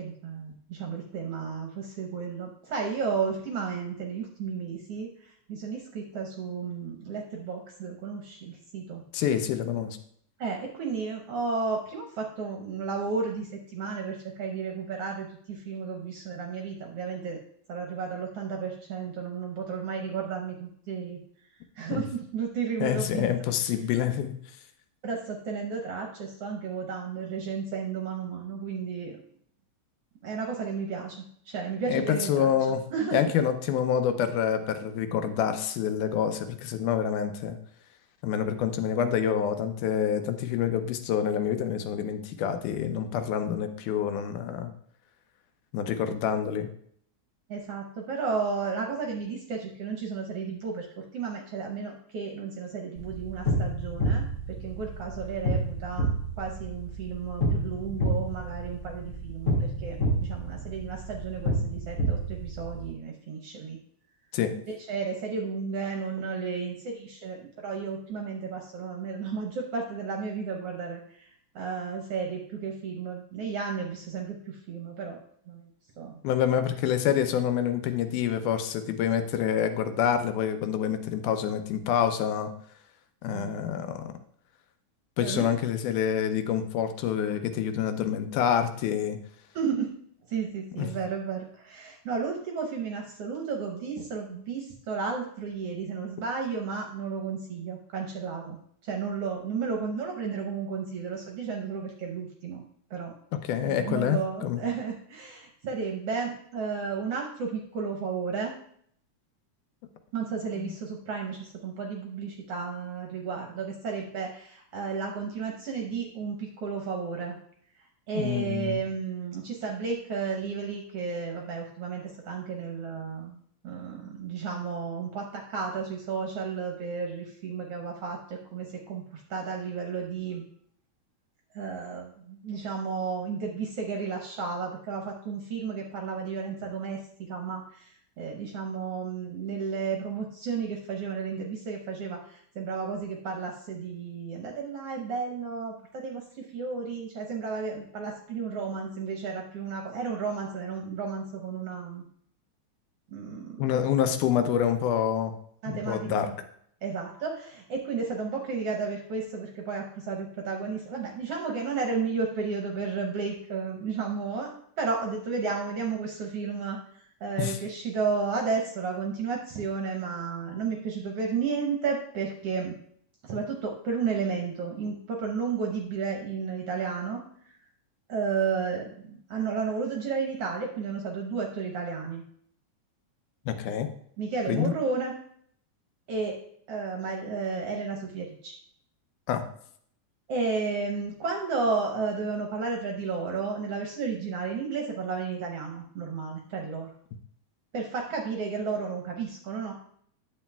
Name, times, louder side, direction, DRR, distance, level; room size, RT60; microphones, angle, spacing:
voice 1, 0.0-9.0 10.4-17.4 17.7-21.2 21.8-23.3 25.0-29.2 30.2-32.5 32.9-33.2 47.5-56.1 56.4-63.8 64.7-71.3 71.5-75.2 75.5-75.7 76.0-76.2 83.3-83.6 85.2-85.5 89.5-89.9 90.3-98.6 98.8-102.6 102.9-103.1 103.6-108.5 110.1-117.4 118.1-123.4 123.6-130.4 131.5-137.0 137.3-152.0 153.1-153.6 155.6-156.3 156.8-164.5 164.8-172.7 173.2-177.6 178.1-182.2 184.2-185.1 186.1-186.4 186.7-188.5 190.3-196.9 197.7-199.7, right 5 dB, 70° right, 0 dB, 1.5 m, -33 dB
voice 2, 9.1-10.0 21.9-22.0 22.8-24.3 31.9-32.8 33.1-37.6 38.2-44.7 45.7-46.7 64.3-64.6 76.2-82.5 83.2-84.1 85.2-89.2 90.8-91.0 103.4-104.6 110.6-110.7 118.2-118.8 153.6-155.3 155.7-156.3 167.4-167.6 183.5-183.9 184.5-184.7 189.3-189.4, left 9 dB, 85° left, 8 dB, 2.2 m, -27 dB
sound 1, 53.0-62.9, right 1 dB, 30° left, 1.7 m, -29 dB
9.3 x 7.1 x 2.3 m, 0.64 s
omnidirectional pair, 3.5 m